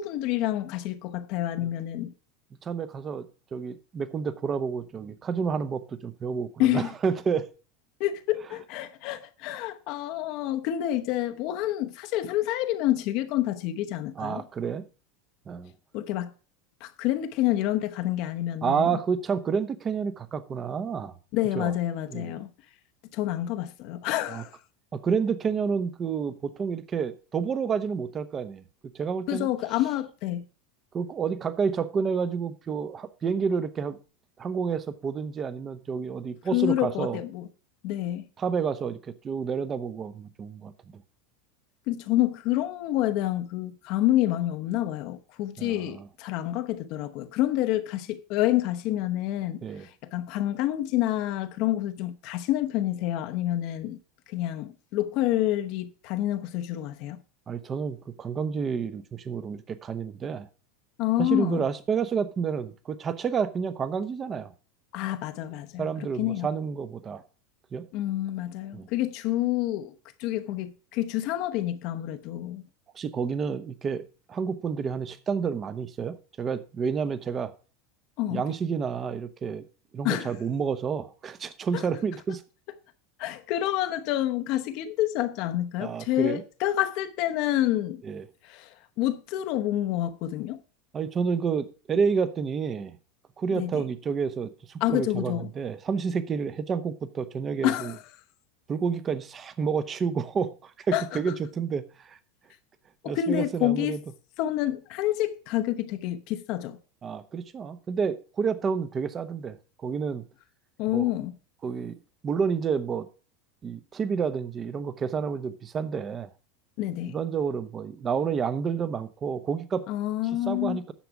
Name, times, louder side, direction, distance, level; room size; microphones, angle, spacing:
voice 1, 0.0-2.1 6.6-6.9 8.0-14.4 15.9-16.3 16.8-19.0 21.3-22.5 23.1-24.5 29.3-30.4 36.5-37.5 37.8-38.3 41.9-49.6 50.1-54.0 54.3-57.2 61.0-61.6 64.9-65.9 66.2-66.5 67.9-69.9 70.2-72.7 78.2-78.4 80.0-80.3 81.7-81.8 83.2-88.0 88.4-88.7 89.0-90.6 93.5-93.7 94.8-95.5 97.6-98.0 100.9-101.2 103.0-104.0 104.4-106.8 110.8-111.3 116.8-117.2 119.9-120.8, left 14 dB, 55° left, 0.9 m, -28 dB
voice 2, 2.6-7.5 14.1-14.8 15.5-15.7 18.6-21.1 21.5-21.7 22.1-22.3 24.3-24.4 24.9-29.5 30.9-34.0 34.4-37.2 38.4-40.7 45.6-46.1 49.6-49.9 57.5-60.5 61.2-64.5 65.8-67.2 67.7-67.8 68.7-68.9 72.9-77.5 78.3-79.6 79.9-82.4 85.8-86.4 88.0-88.3 90.9-93.0 93.4-97.9 98.7-102.2 103.0-104.0 107.0-109.6 109.8-110.3 110.9-111.0 111.6-112.0 112.2-113.1 113.6-116.3 117.1-119.8 120.5-120.9, right 6 dB, 30° right, 1.0 m, -29 dB
10.0 x 7.0 x 4.9 m
figure-of-eight pair, 80°, 0 cm